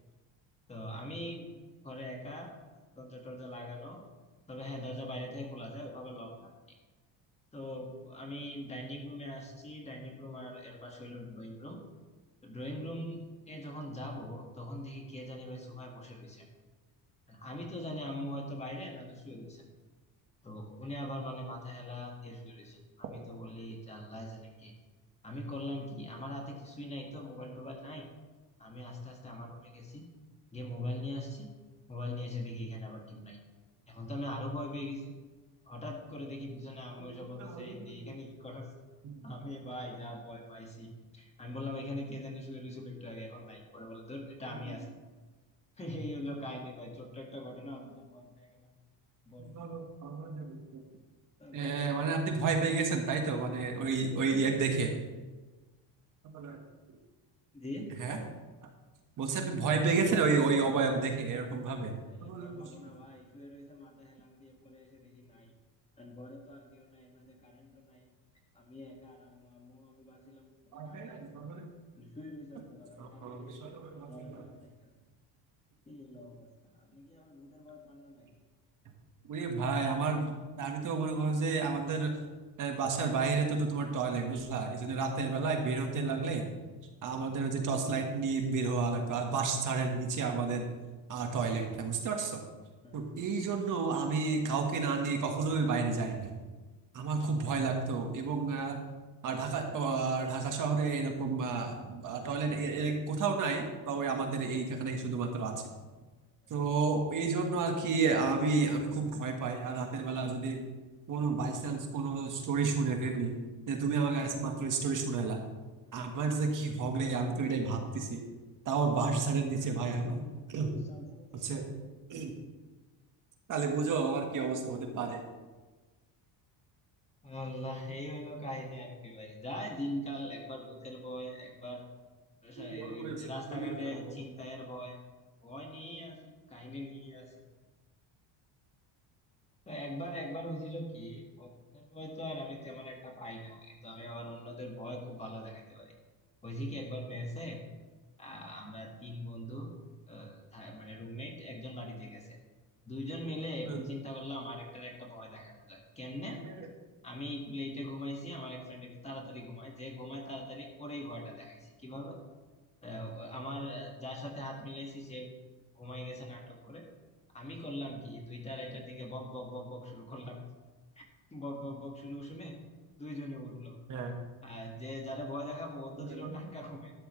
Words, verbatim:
তো আমি ঘরে একা, দরজা টরজা লাগানো, তবে হ্যাঁ দরজা বাইরে থেকে খোলা যায়, ওইভাবে লক থাকে। তো আমি ডাইনিং রুমে আসছি, ডাইনিং রুম আর এর পাশে হইল ড্রয়িং রুম। ড্রয়িং রুম এ যখন যাব তখন দেখি কে জানি ভাই সোফায় বসে রয়েছে। আমি তো জানি আম্মু হয়তো বাইরে নয়তো শুয়ে রয়েছে, তো উনি আবার মানে মাথা হেলা দিয়ে শুয়ে রয়েছে। আমি তো বলি আল্লাহ জানে কি, আমি করলাম কি, আমার হাতে কিছুই নাই, তো মোবাইল টোবাইল নাই। আমি আস্তে আস্তে আমার রুমে গেছি, গিয়ে মোবাইল নিয়ে আসছি। মোবাইল নিয়ে এসে দেখি এখানে আবার কেউ নাই। এখন তো আমি আরো ভয় পেয়ে গেছি। হঠাৎ করে দেখি পিছনে আম্মু এসে বলতেছে এখানে কি করাস। আমি ভাই যা ভয় পাইছি। আমি বললাম এখানে কে জানি শুয়ে রয়েছিল একটু আগে, এখন নাই। পরে বলে তোর এটা আমি আছি। এই হলো কাহিনী ভাই, ছোট্ট একটা ঘটনা। আহ, মানে আপনি ভয় পেয়ে গেছেন তাই তো, মানে ওই ওই রিয়েক্ট দেখে? জি হ্যাঁ, বলছে আপনি ভয় পেয়ে গেছেন ওই ওই অবয়ব দেখে এরকম ভাবে? ভাই শুয়ে রয়েছে মাথায় হেলান দিয়ে, পরে এসে দেখি নাই। কারণ ঘরে তো আর কেউ নাই, এমনিতে কারেন্টও নাই। আমি একা, আর আম্মু আম্মু আমি বাঁচিলাম শুয়ে রয়েছে পুরো ভয় পাওয়া যায়। এই হলো অবস্থা। আপনি কি আমার ভূতের ভয় পান না নাকি? ওরে ভাই আমার, আমি তো মনে করো যে আমাদের আহ, বাসার বাইরে তো তো তোমার টয়লেট, বুঝলা, এই জন্য রাতের বেলায় বের হতে লাগলে আমাদের ওই যে টর্চ লাইট নিয়ে বের হওয়া লাগবে, আর বাস ছাড়ের নিচে আমাদের টয়লেটটা, বুঝতে পারছো? তো এই জন্য আমি কাউকে না নিয়ে কখনোই বাইরে যাইনি। আমার খুব ভয় লাগতো। এবং আহ, আর ঢাকা আহ, ঢাকা শহরে এরকম টয়লেট কোথাও নাই, তবে আমাদের এইখানে শুধুমাত্র আছে। তো এই জন্য আর কি আমি আমি খুব ভয় পাই। আর রাতের বেলা যদি কোনো বাই চান্স কোনো স্টোরি শুনে ফেলি, যে তুমি আমার কাছে মাত্র স্টোরি শুনাইলা, আমার যে কি হবে আমি তো এটাই ভাবতেছি। তাও বাস ছাড়ের নিচে ভাই আমার হচ্ছে, তাহলে বুঝো আমার কি অবস্থা হতে পারে। আল্লাহ, এই হলো কাহিনী আর কি ভাই। যায় দিনকাল, একবার ভূতের ভয়, একবার এই রাস্তাঘাটে ছিনতাইয়ের ভয়। ভয় নিয়েই আসি, কাহিনী নিয়েই আসি। তো একবার একবার হয়েছিল কি, ভূতের ভয় তো আর আমি তেমন একটা পাই না, কিন্তু আমি আমার অন্যদের ভয় খুব ভালো দেখাতে পারি। হয়েছে কি, একবার মেসে আহ আমরা তিন বন্ধু, আহ, থা- মানে রুমমেট একজন বাড়িতে গেছে। দুইজন মিলে এখন চিন্তা করলাম আরেকটার একটা ভয় দেখাতে যায় কেমনে। আমি লেটে ঘুমাইছি, আমার এক ফ্রেন্ড একটু তাড়াতাড়ি ঘুমায়, যে ঘুমায় তাড়াতাড়ি ওরেই ভয়টা দেখাইছি। কিভাবে? আহ, আমার আহ, যার সাথে হাত মিলাইছি সে ঘুমাই গেছে নাটক করে। আমি করলাম কি, দুইটা আড়াইটার দিকে বক বক বক বক শুরু করলাম। বক বক বক শুরু শুনে দুইজনে উঠলো। হ্যাঁ, আর যে যারা ভয় দেখাবো ও তো ছিল টাকা কমে।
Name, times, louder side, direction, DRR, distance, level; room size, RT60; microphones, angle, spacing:
voice 1, 0.7-1.5 1.8-2.5 3.0-4.0 4.5-6.5 7.5-11.8 12.4-13.2 13.5-16.5 17.3-19.7 20.4-24.7 25.2-28.1 28.6-30.0 30.5-31.5 31.9-33.4 33.9-35.1 35.6-38.7 39.2-44.9 45.8-48.7 49.3-49.7 51.4-51.9 52.9-53.0 57.5-57.9 62.1-65.5 66.0-68.1 68.6-71.4 72.0-73.8 74.1-74.9 75.9-76.5 76.8-78.3 92.8-93.2 114.6-114.7 116.1-116.2 120.7-121.7 122.1-122.4 127.2-131.8 132.4-135.0 135.4-137.4 139.7-145.9 146.4-147.6 148.2-149.7 150.1-152.4 152.9-156.4 157.0-162.2 162.8-165.3 165.8-166.9 167.3-170.4 171.0-171.1 171.3-172.6 173.0-173.8 174.4-176.9, left 1 dB, 15° left, 1 dB, 1.9 m, -42 dB
voice 2, 37.4-37.9 39.0-39.3 49.4-50.8 51.5-54.9 56.2-56.6 58.0-58.2 59.2-62.9 70.7-71.7 73.0-74.4 79.3-82.2 82.6-86.5 87.0-90.7 91.1-92.4 92.9-96.4 96.9-98.8 99.2-105.6 106.5-110.6 111.1-113.4 113.7-115.4 115.9-118.2 118.6-120.2 120.5-120.7 121.3-121.7 122.1-122.3 123.5-125.2 132.6-133.2 133.5-133.8 134.1-134.2 153.6-153.9 156.3-156.7 173.9-174.2 176.0-176.4, right 4 dB, 45° right, 3 dB, 1.6 m, -31 dB
13.0 x 11.5 x 3.3 m, 1.3 s
cardioid pair, 140°, 44 cm